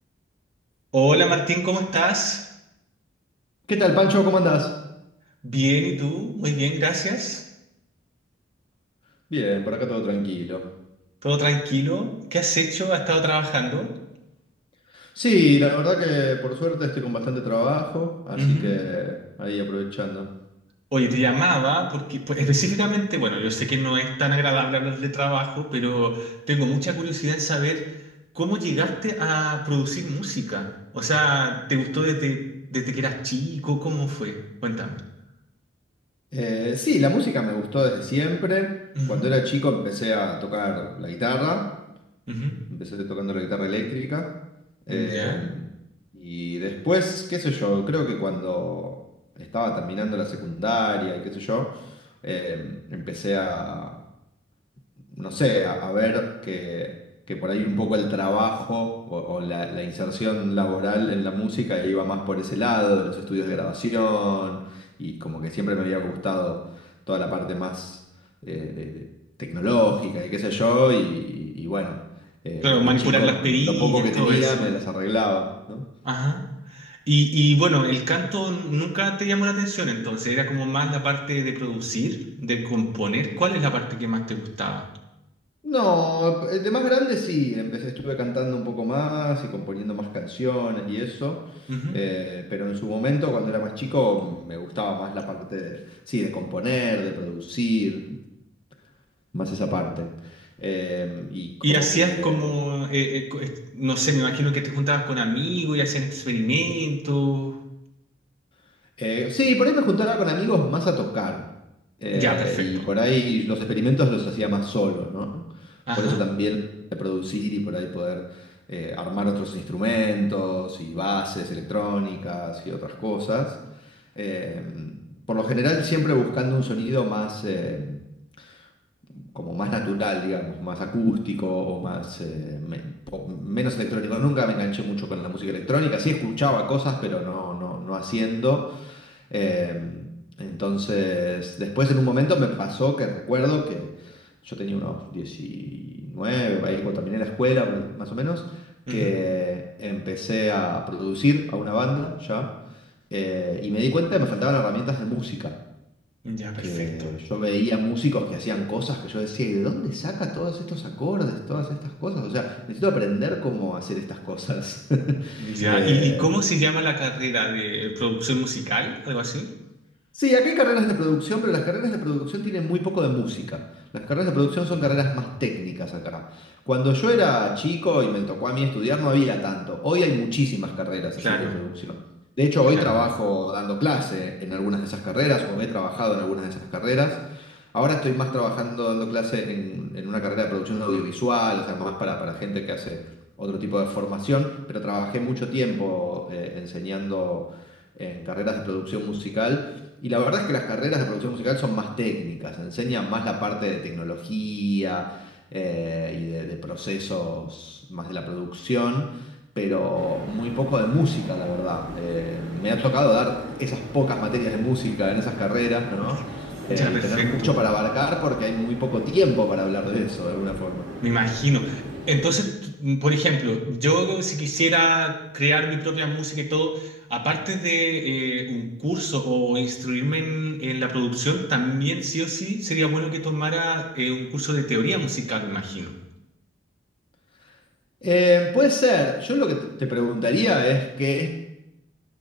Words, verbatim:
Hola Martín, ¿cómo estás? ¿Qué tal, Pancho? ¿Cómo andás? Bien, ¿y tú? Muy bien, gracias. Bien, por acá todo tranquilo. ¿Todo tranquilo? ¿Qué has hecho? ¿Has estado trabajando? Sí, la verdad que por suerte estoy con bastante trabajo, así Ujú. que ahí aprovechando. Oye, te llamaba porque pues, específicamente, bueno, yo sé que no es tan agradable hablar de trabajo, pero tengo mucha curiosidad en saber cómo llegaste a producir música. O sea, ¿te gustó desde, desde que eras chico? ¿Cómo fue? Cuéntame. Eh, sí, la música me gustó desde siempre. Cuando Ujú, era chico empecé a tocar la guitarra, ujú. empecé tocando la guitarra eléctrica. ¿Ya? eh, y después, qué sé yo, creo que cuando estaba terminando la secundaria y qué sé yo, eh, empecé a, no sé, a, a ver que, que por ahí un poco el trabajo o, o la, la inserción laboral en la música iba más por ese lado, de los estudios de grabación, y como que siempre me había gustado toda la parte más eh, de- de- tecnológica y qué sé yo, y, y bueno, eh, Claro, de manipular las chico lo poco que perillas, todo tenía eso. me las arreglaba, ¿no? Ajá. Y, y bueno, el canto nunca te llamó la atención, entonces era como más la parte de producir, de componer. ¿Cuál es la parte que más te gustaba? No, eh, de más grande sí, empecé, estuve cantando un poco más y componiendo más canciones y eso, Ujú. eh, pero en su momento, cuando era más chico, me gustaba más la parte de, sí, de componer, de producir, más esa parte. Eh, y Y como hacías que, como, eh, eh, co- eh, no sé, me imagino que te juntabas con amigos y hacían experimentos. eh, sí, por ahí me juntaba con amigos más a tocar, Ya, eh, y perfecto. por ahí los experimentos los hacía más solo, ¿no? Por eso Ajá. también de producir y por ahí poder eh, armar otros instrumentos y bases electrónicas y otras cosas. Eh, por lo general siempre buscando un sonido más, eh, como más natural, digamos, más acústico o más, eh, me- o menos electrónico. Nunca me enganché mucho con la música electrónica, sí escuchaba cosas, pero no, no, no haciendo. Eh, entonces, después en un momento me pasó que recuerdo que yo tenía unos diecinueve, ahí cuando terminé la escuela, más o menos, Ujú. que empecé a producir a una banda ya, eh, y me di cuenta que me faltaban herramientas de música, Ya, perfecto. que yo veía músicos que hacían cosas que yo decía, ¿y de dónde saca todos estos acordes, todas estas cosas? O sea, necesito aprender cómo hacer estas cosas. Ya. ¿Y, y cómo Eh, se llama la carrera de producción musical? ¿Algo así? Sí, acá hay carreras de producción, pero las carreras de producción tienen muy poco de música. Las carreras de producción son carreras más técnicas acá. Cuando yo era chico y me tocó a mí estudiar, no había tanto. Hoy hay muchísimas carreras así de Claro, producción. De hecho, hoy claro. trabajo dando clase en algunas de esas carreras o he trabajado en algunas de esas carreras. Ahora estoy más trabajando dando clase en, en una carrera de producción audiovisual, o sea, más para, para gente que hace otro tipo de formación, pero trabajé mucho tiempo eh, enseñando en carreras de producción musical. Y la verdad es que las carreras de producción musical son más técnicas, enseñan más la parte de tecnología eh, y de, de procesos más de la producción, pero muy poco de música, la verdad. Eh, me ha tocado dar esas pocas materias de música en esas carreras, ¿no? Ya, Eh, y tener perfecto. mucho para abarcar porque hay muy poco tiempo para hablar de eso, de alguna forma. Me imagino. Entonces, t- por ejemplo, yo si quisiera crear mi propia música y todo, aparte de eh, un curso o instruirme en, en la producción, también sí o sí sería bueno que tomara eh, un curso de teoría musical, me imagino. Eh, puede ser, yo lo que te te preguntaría es que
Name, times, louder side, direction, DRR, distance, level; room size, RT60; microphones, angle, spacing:
voice 1, 0.9-2.4 5.4-7.4 11.2-13.9 18.4-18.8 20.9-27.8 28.3-32.4 32.7-34.4 34.6-35.0 38.9-39.3 42.3-42.6 44.9-45.5 72.6-74.6 76.0-84.9 91.7-92.0 101.6-107.6 112.1-112.9 115.9-116.2 148.9-149.1 156.2-157.1 165.4-169.5 174.9-175.3 181.2-181.6 182.7-182.9 216.0-216.1 216.7-217.5 221.0-235.9, right 1 dB, 35° right, 2 dB, 1.3 m, -24 dB
voice 2, 3.7-4.7 9.3-10.6 14.9-20.3 36.3-38.7 39.1-41.6 42.7-44.3 44.9-45.6 46.1-48.9 49.4-51.7 52.2-53.9 55.2-56.9 57.3-68.0 68.4-69.0 69.4-72.0 72.4-75.8 85.6-98.0 99.3-102.4 109.0-111.4 112.0-116.6 116.9-123.6 124.2-124.9 125.3-128.0 128.5-128.6 129.1-140.1 140.4-152.5 153.1-155.5 156.6-166.3 170.1-173.6 173.9-182.0 182.4-193.0 193.4-197.6 198.0-209.3 209.6-220.8 238.0-241.3, left 1 dB, 30° left, 2 dB, 0.8 m, -25 dB
sound 1, 209.9-222.3, equal, 90° right, 2.4 m, -37 dB
13.5 x 10.5 x 2.6 m, 0.86 s
head